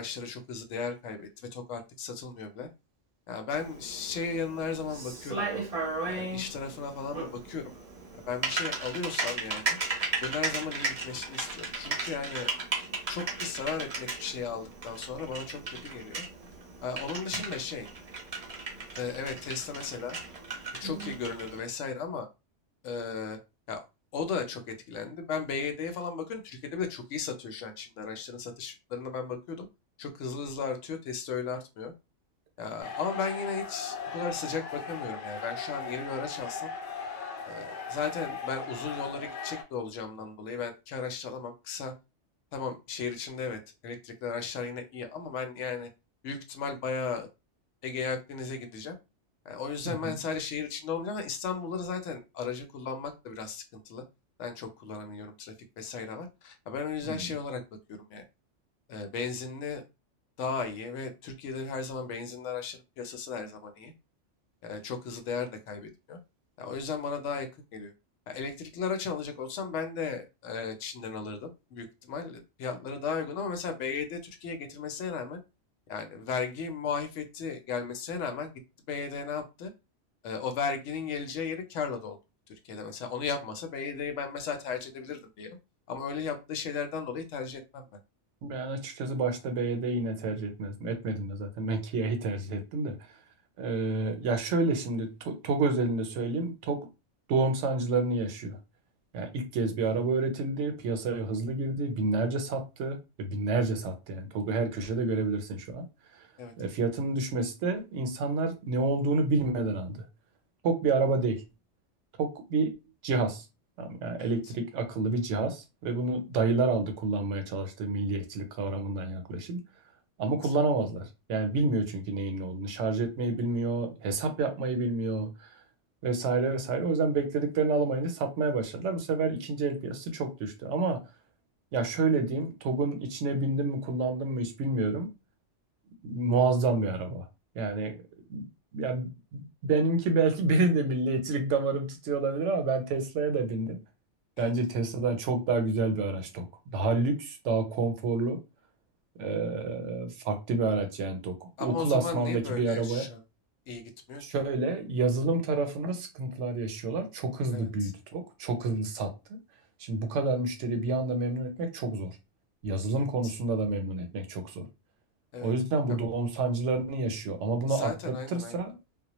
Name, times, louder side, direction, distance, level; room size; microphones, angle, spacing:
voice 1, 0.0-2.7 3.3-5.7 6.1-7.7 8.3-9.8 10.2-12.5 13.1-16.2 16.8-17.9 18.9-20.2 20.8-22.3 22.8-23.4 23.7-23.8 24.1-29.7 30.0-31.9 32.6-36.7 37.5-41.9 42.5-45.9 46.2-47.3 47.8-49.0 49.5-54.0 54.4-57.6 57.9-58.2 58.9-59.8 60.4-63.9 64.6-66.2 66.6-67.9 68.3-75.4 75.9-78.5 78.9-79.7 80.2-82.2 82.6-85.6 85.9-87.8 106.4-106.5 114.2-114.5 120.4-120.5 144.4-144.5 151.6-153.2 153.7-154.2 157.5-157.9 163.2-163.3 165.3-165.5 167.7-168.5, left 5 dB, 85° left, 0.9 m, -35 dB
Typing, 3.5-21.6, right 3 dB, 45° right, 0.5 m, -36 dB
sound 1, 32.8-39.6, left 5 dB, 60° left, 0.6 m, -38 dB
voice 2, 49.8-50.2 57.0-57.3 88.4-93.0 93.6-96.9 97.3-98.6 99.1-105.9 106.2-106.3 106.6-110.0 110.6-111.4 112.2-112.7 113.0-113.4 113.8-119.6 120.2-125.5 126.0-131.0 131.7-135.1 136.0-137.3 137.6-138.0 138.3-138.4 138.7-143.8 144.4-148.4 149.2-153.1 154.2-159.4 159.8-162.2 162.6-164.7 165.4-168.8, right 3 dB, 85° right, 0.9 m, -29 dB
2.2 x 2.0 x 2.9 m
omnidirectional pair, 1.2 m